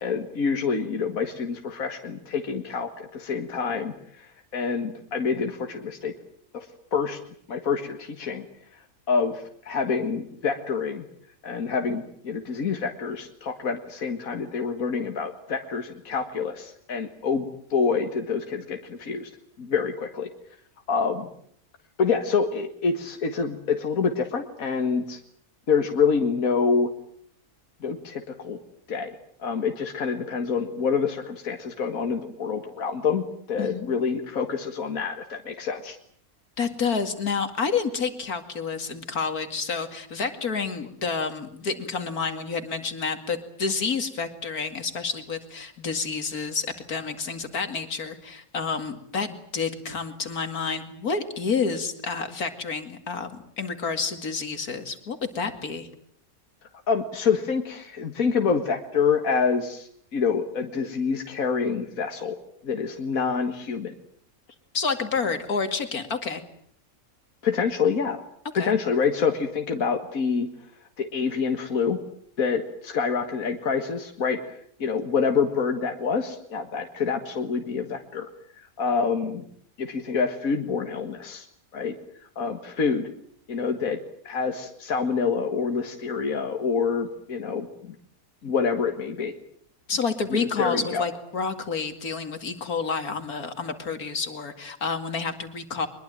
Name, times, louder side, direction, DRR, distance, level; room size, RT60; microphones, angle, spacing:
voice 1, 0.0-6.1 6.5-6.7 6.9-7.2 7.5-8.5 9.1-11.0 11.4-19.3 19.6-20.3 20.9-21.3 22.0-25.2 25.7-26.9 27.8-28.6 28.9-36.0 56.9-62.4 62.6-63.9 67.4-68.2 68.5-70.5 71.0-72.0 72.4-78.3 78.8-79.5 79.8-81.5 81.7-82.0 82.4-83.1 83.5-84.0 84.3-88.0 88.4-89.3 90.3-91.1, left 5 dB, 70° left, 5 dB, 2.2 m, -27 dB
voice 2, 36.6-55.9 64.7-66.4 68.6-68.7 89.9-95.9, left 5 dB, 90° left, 8 dB, 2.8 m, -29 dB
23.5 x 21.5 x 9.0 m, 0.64 s
omnidirectional pair, 1.5 m